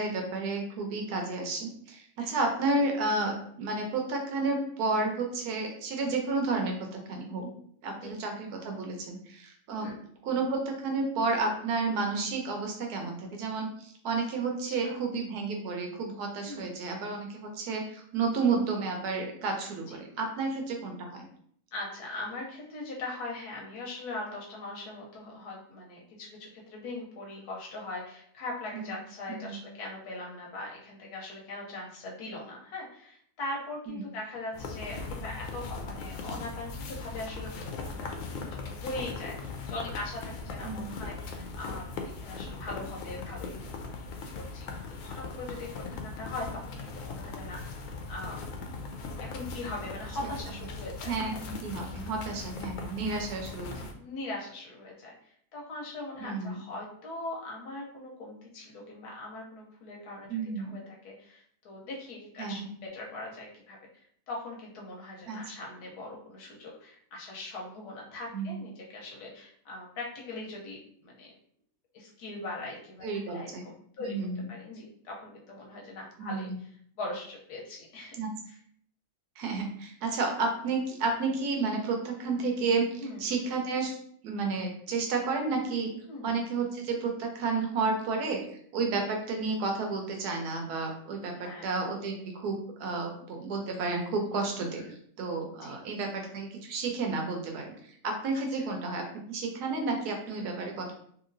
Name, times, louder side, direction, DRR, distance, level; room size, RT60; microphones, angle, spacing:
voice 1, 0.0-7.5 7.8-9.9 10.2-21.3 28.7-28.9 29.3-29.6 33.9-34.0 40.6-40.9 51.1-53.9 56.2-56.6 60.3-60.7 62.4-62.7 65.3-65.4 68.3-68.5 73.0-73.6 74.0-74.5 76.2-76.6 78.1-78.3 79.4-84.0 84.2-85.9 86.2-88.4 88.7-94.8 95.2-100.9, right 3 dB, 80° right, 2 dB, 1.2 m, -31 dB
voice 2, 14.7-15.0 16.4-16.6 19.9-20.0 21.7-38.2 38.5-43.9 44.4-48.5 49.2-51.4 54.0-62.6 62.9-71.3 71.9-74.1 74.5-76.7 77.0-78.2 78.5-78.6 83.0-83.3 86.0-86.3 91.3-91.7 94.6-95.0 95.6-95.8 98.5-98.7 100.4-100.5, left 2 dB, 90° left, -2 dB, 1.2 m, -41 dB
sound 1, 34.5-53.9, left 3 dB, 70° left, 0.9 m, -39 dB
2.9 x 2.9 x 2.5 m, 0.64 s
omnidirectional pair, 1.6 m